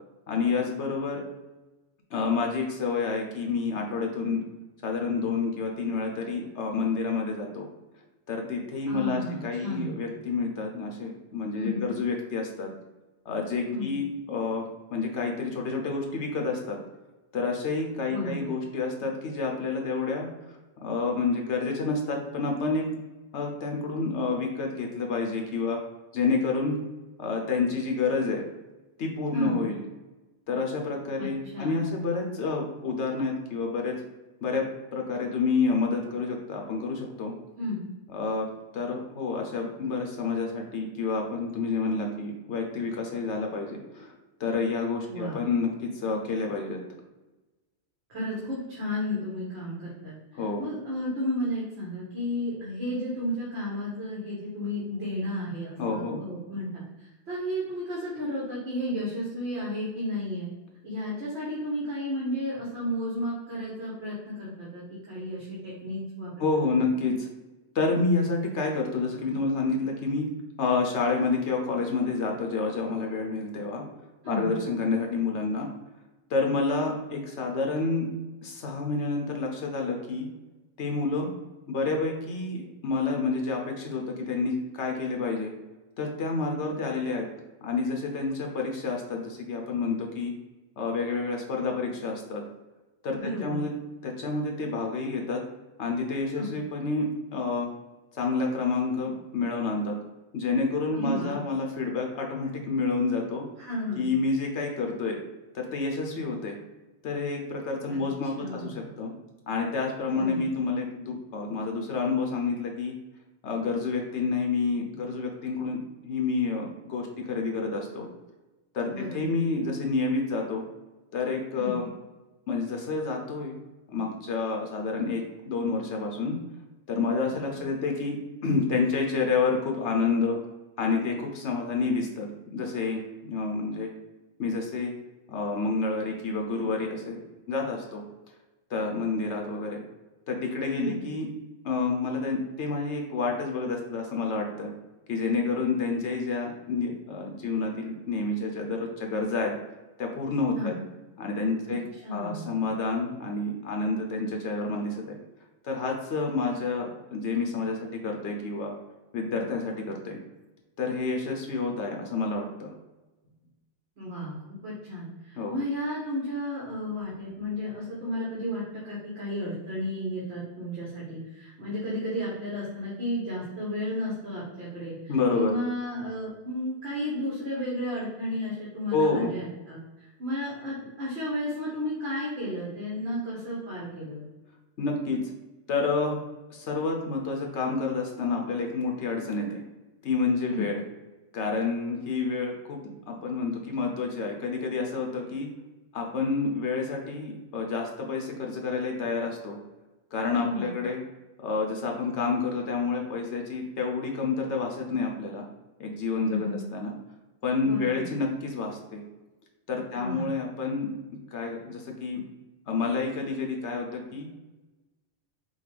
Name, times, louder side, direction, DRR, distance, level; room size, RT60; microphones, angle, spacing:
voice 1, 0.3-1.2 2.1-4.4 4.8-7.7 8.3-12.7 13.3-14.6 14.9-16.8 17.3-22.9 23.3-25.8 26.1-26.8 27.2-28.4 29.0-29.8 30.5-34.0 34.4-34.6 34.9-37.3 38.1-38.5 38.7-44.1 44.4-46.8 50.3-50.7 55.8-56.2 66.4-67.3 67.7-70.3 70.6-73.8 74.2-75.7 76.3-78.1 78.4-80.3 80.8-81.3 81.7-85.5 86.0-87.3 87.6-90.3 90.8-92.4 93.0-93.7 94.0-95.4 95.8-97.7 98.1-100.0 100.3-103.4 104.0-105.2 105.5-106.6 107.0-109.1 109.5-112.9 113.4-118.1 118.7-120.6 121.1-121.8 122.5-123.6 123.9-126.4 126.9-130.4 130.8-133.9 134.4-134.9 135.3-137.2 137.5-138.0 138.7-139.8 140.3-141.3 141.6-144.7 145.1-149.5 150.0-150.8 151.2-151.8 152.1-155.2 155.6-158.7 159.1-160.2 160.8-162.7 165.4-165.6 175.1-175.5 178.9-179.3 184.8-185.2 185.7-186.2 186.5-189.6 190.0-190.8 191.3-192.8 193.1-195.5 195.9-199.6 200.1-201.0 201.4-205.4 205.8-206.9 207.4-209.0 209.7-211.0 211.3-212.2 212.7-214.3, left 4 dB, 75° left, 1 dB, 0.9 m, -29 dB
voice 2, 8.9-9.9 11.6-11.9 13.7-13.9 18.1-18.5 29.3-29.6 31.2-31.9 37.6-37.9 45.1-45.4 48.1-60.5 60.8-66.8 74.2-74.6 93.1-93.6 96.3-96.5 100.9-101.4 103.6-104.1 107.9-108.0 108.4-108.9 110.1-110.4 118.9-119.4 121.5-121.8 127.3-127.4 140.7-141.0 150.5-150.8 151.6-151.8 152.0-152.5 164.0-184.2 190.5-190.7 200.4-200.7 206.2-206.6 207.6-208.0 209.9-210.3, left 1 dB, 60° right, -6 dB, 1.3 m, -33 dB
5.3 x 2.3 x 3.2 m, 1.1 s
omnidirectional pair, 1.2 m